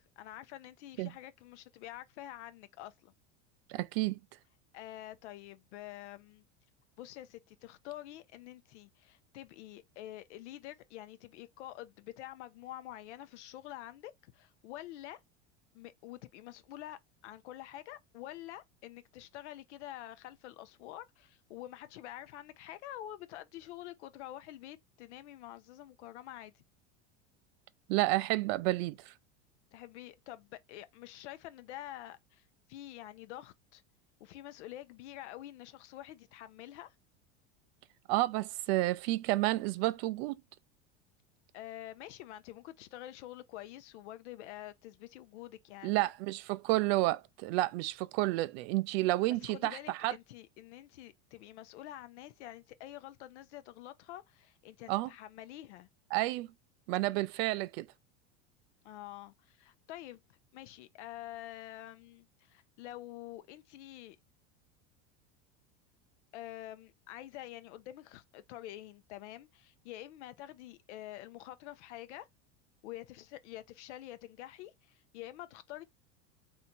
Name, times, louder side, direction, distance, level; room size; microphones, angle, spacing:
voice 1, 0.2-3.1 4.7-6.4 7.0-15.2 15.7-26.5 29.7-32.4 32.7-33.8 34.2-36.9 41.5-45.9 49.3-55.9 58.8-60.2 60.5-64.2 66.3-72.3 72.8-75.8, left 14 dB, 75° left, 0.7 m, -47 dB
voice 2, 3.7-4.2 27.9-29.1 38.1-40.4 45.8-50.2 54.9-55.1 56.1-56.5 56.9-57.9, right 18 dB, 60° right, 0.5 m, -30 dB
2.7 x 2.7 x 4.3 m
supercardioid pair, 110°, 35 cm